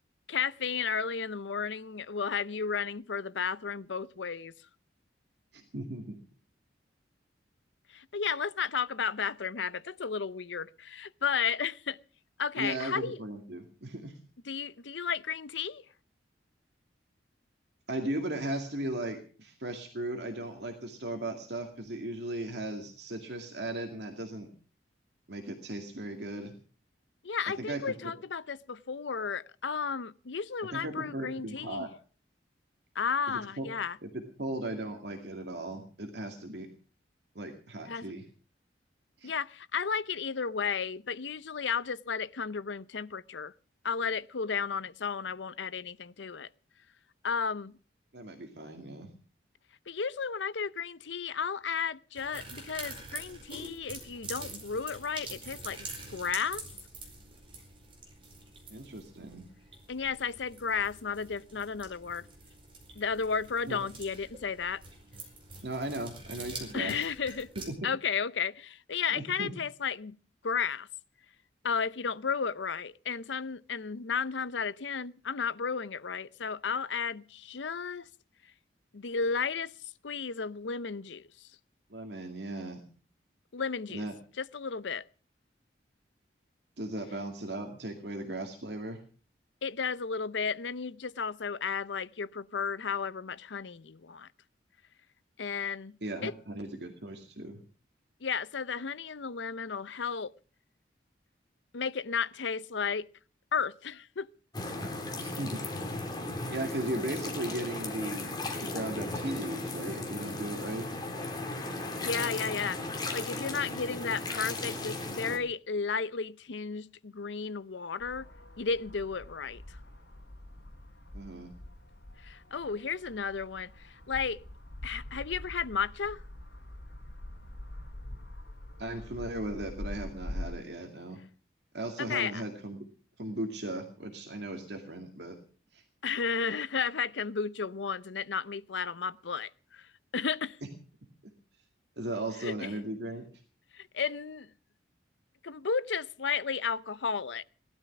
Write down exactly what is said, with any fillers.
Caffeine early in the morning will have you running for the bathroom both ways. But yeah, let's not talk about bathroom habits. That's a little weird. But okay, Yeah, how do every you plant do. do you do you like green tea? I do, but it has to be like fresh brewed. I don't like the store-bought stuff because it usually has citrus added, and that doesn't make it taste very good. Yeah, I I think I think we've prefer talked about this before. Um, usually I when think I I brew prefer it to green be tea, hot. If it's ah, cold, yeah, if it's cold, I don't like it at all. It has to be like it hot has. tea. Yeah, I like it either way, but usually I'll just let it come to room temperature. I'll let it cool down on its own. I won't add anything to it. Um, That might be fine, yeah. but usually when I do green tea, I'll add just because green tea, if you don't brew it right, it tastes like grass. Interesting. And yes, I said grass, not a diff, not another word. The other word for a Yeah. donkey. I didn't say that. No, I know. I know you said grass. Okay, okay. But yeah, it kind of tastes like grass uh, if you don't brew it right. And some, and nine times out of ten, I'm not brewing it right. So I'll add just the lightest squeeze of lemon juice. Lemon, yeah. Lemon And juice, that just a little bit. does that balance it out? Take away the grass flavor? It does a little bit. And then you just also add like your preferred, however much honey you want. And Yeah, it, honey's a good choice too. yeah, so the honey and the lemon will help make it not taste like earth. Yeah, because you're basically getting the, the ground up tea leaves, right? When you do it right. Yeah, yeah, yeah. Like if you're not getting that perfect, just very lightly tinged green water, you didn't do it right. Uh, Oh, here's another one. Like, h- have you ever had matcha? I'm familiar with it, but I have not had it yet, no. I also Okay. haven't had kom kombucha, which I know is different, but I've had kombucha once and it knocked me flat on my butt. is that also an energy drink? And kombucha is slightly alcoholic.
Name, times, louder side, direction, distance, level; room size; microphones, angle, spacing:
voice 1, 0.3-4.5 7.9-12.0 12.4-13.2 14.5-15.8 27.2-31.9 32.9-34.0 37.9-38.1 39.2-43.5 43.8-46.5 47.2-47.8 49.9-56.6 59.9-62.3 63.0-64.8 66.7-67.5 67.8-70.2 70.4-70.9 71.6-78.0 78.9-79.7 80.0-81.5 83.5-84.1 84.4-85.0 89.6-94.3 95.4-96.0 96.2-96.3 98.2-100.3 101.7-103.1 103.5-104.3 112.0-112.8 113.1-118.2 118.6-119.8 122.2-124.4 124.8-126.2 132.0-132.4 136.0-139.9 140.1-140.6 142.4-142.7 143.7-144.5 145.4-147.4, left 6 dB, 85° left, 0.7 m, -33 dB
voice 2, 5.5-6.2 12.6-14.1 17.9-24.5 25.3-26.5 27.6-27.8 30.7-31.9 33.6-33.7 34.0-34.1 34.4-36.7 37.4-38.2 39.2-39.3 48.1-49.1 58.7-59.5 63.7-63.8 65.6-67.1 67.6-67.7 69.1-69.5 81.9-82.8 83.9-84.1 86.8-89.0 96.0-97.6 105.1-105.7 106.2-108.3 108.6-110.8 121.1-121.5 128.8-131.2 131.7-132.8 133.2-135.4 135.7-135.8 142.0-143.3, right 1 dB, 70° right, 2.3 m, -37 dB
sound 1, 52.1-67.7, right 3 dB, 30° right, 4.8 m, -46 dB
sound 2, 104.5-115.4, left 2 dB, 25° left, 2.9 m, -36 dB
sound 3, 118.0-130.5, left 1 dB, 65° left, 5.2 m, -44 dB
18.0 x 12.5 x 6.0 m
head